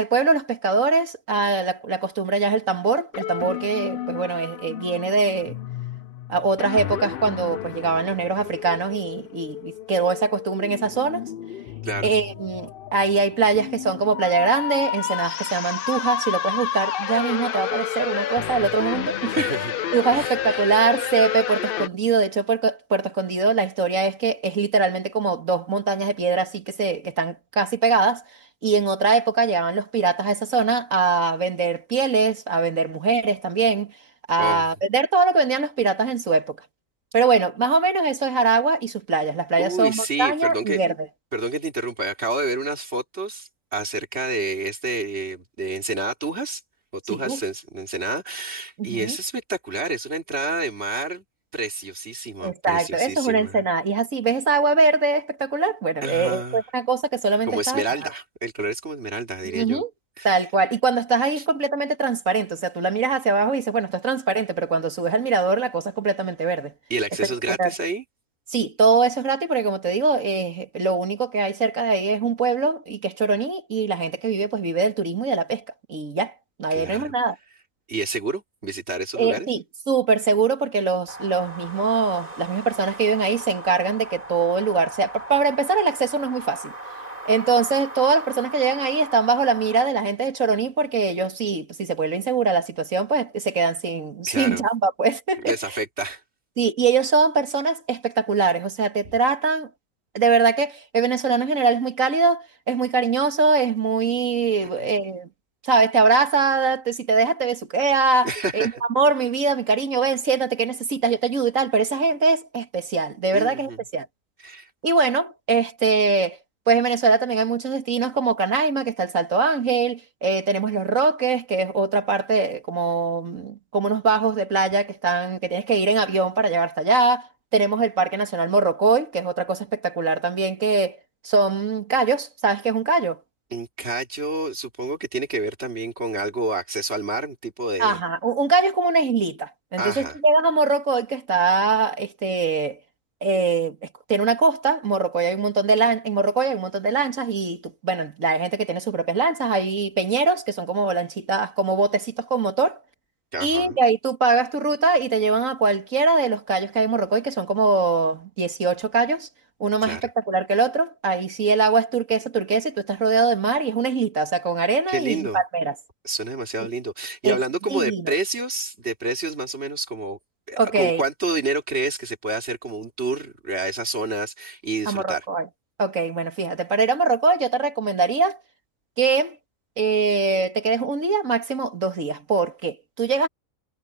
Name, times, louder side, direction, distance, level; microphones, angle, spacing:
voice 1, 0.0-5.6 6.3-11.3 12.0-19.5 19.9-28.2 28.6-33.9 34.3-36.6 37.1-40.9 47.1-47.4 48.8-49.2 52.4-57.8 59.4-59.9 60.2-66.7 67.6-67.7 68.5-75.6 75.9-76.3 76.6-77.4 79.2-86.7 87.3-95.5 96.6-99.7 100.1-105.3 105.6-114.1 114.8-116.4 116.7-131.0 131.2-133.2 137.8-142.8 143.2-143.8 144.1-152.8 153.4-159.3 159.6-165.8 167.2-167.4 167.7-168.1 170.6-171.0 174.9-175.5 175.8-178.4 179.0-179.4 179.8-183.3, right 4 dB, 70° right, 2.2 m, -22 dB
Abstract Guitar, 3.1-21.9, left 11 dB, 70° left, 0.5 m, -30 dB
voice 2, 19.3-19.8 20.1-20.3 34.4-34.6 39.6-40.8 41.3-46.6 46.9-51.2 51.5-53.6 56.0-56.6 57.5-59.8 60.2-60.3 66.9-68.0 76.7-77.0 77.9-79.5 94.3-94.6 95.4-96.2 104.6-104.9 108.2-108.8 113.3-113.8 114.4-114.7 133.5-138.0 139.8-140.1 153.3-153.8 159.8-160.1 164.9-165.4 166.0-170.2 170.5-175.2, right 3 dB, 50° right, 3.5 m, -28 dB
sound 1, 81.1-89.9, right 1 dB, 25° right, 4.9 m, -38 dB
omnidirectional pair, 1.4 m